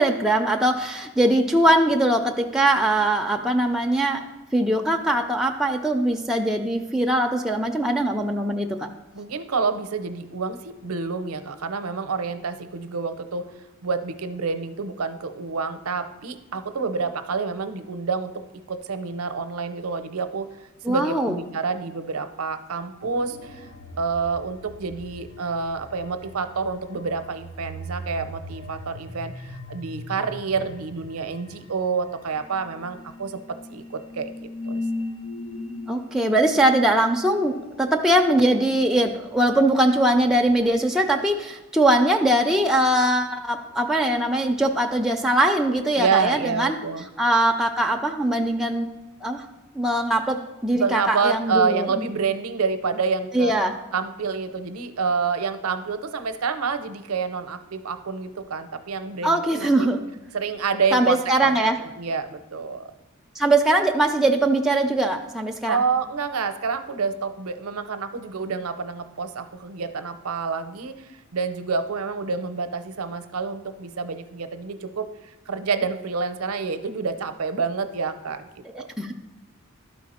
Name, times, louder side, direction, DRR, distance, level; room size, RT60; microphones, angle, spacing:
voice 1, 0.0-4.2 4.5-8.9 20.8-21.4 35.9-46.8 47.2-48.9 49.2-49.4 49.7-52.0 53.3-53.7 59.2-60.0 60.9-61.8 63.4-65.8 78.7-79.1, right 1 dB, ahead, 2 dB, 0.4 m, -21 dB
voice 2, 9.1-13.5 13.8-18.4 18.7-20.5 20.9-23.7 24.0-34.8 46.0-47.1 50.7-53.5 53.9-59.9 60.3-62.9 65.7-78.5 78.8-78.9, right 5 dB, 85° right, 10 dB, 0.6 m, -28 dB
sound 1, 23.0-41.2, left 1 dB, 75° left, 0.8 m, -39 dB
12.0 x 4.6 x 4.2 m, 1.1 s
head